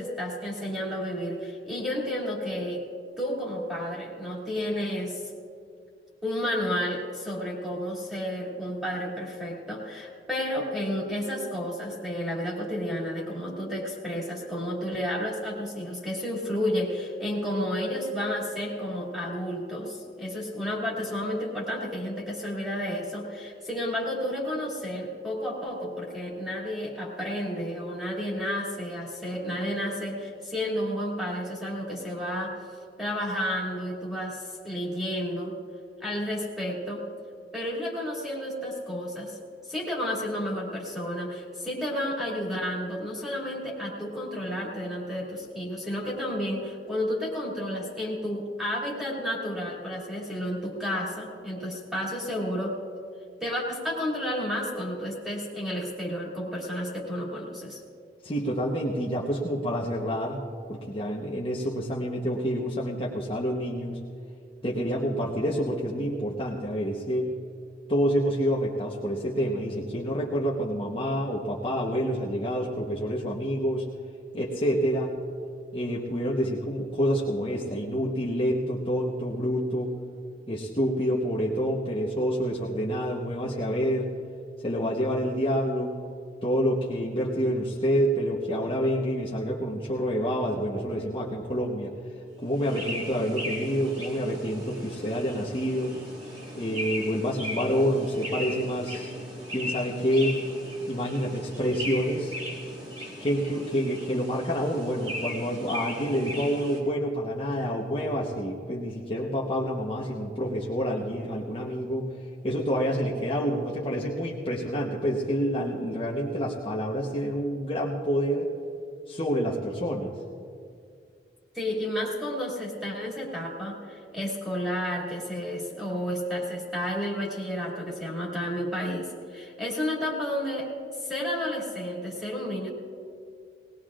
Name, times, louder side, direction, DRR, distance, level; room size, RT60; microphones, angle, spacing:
voice 1, 0.0-2.9 3.2-5.2 6.2-32.6 33.0-35.6 36.0-37.0 37.5-39.4 39.7-52.8 53.4-57.8 121.5-130.7 131.0-132.7, equal, 5° right, -4 dB, 2.7 m, -31 dB
voice 2, 58.2-60.4 60.7-64.0 64.6-67.3 67.9-73.9 74.3-75.1 75.7-79.9 80.5-84.1 84.6-86.0 86.4-91.9 92.4-96.0 96.5-99.1 99.5-100.4 100.9-102.4 103.2-112.1 112.4-118.5 119.1-120.1, equal, 30° left, -4 dB, 1.1 m, -28 dB
sound 1, 92.5-106.8, left 1 dB, 30° right, 3.2 m, -38 dB
19.5 x 19.5 x 2.5 m, 2.3 s
head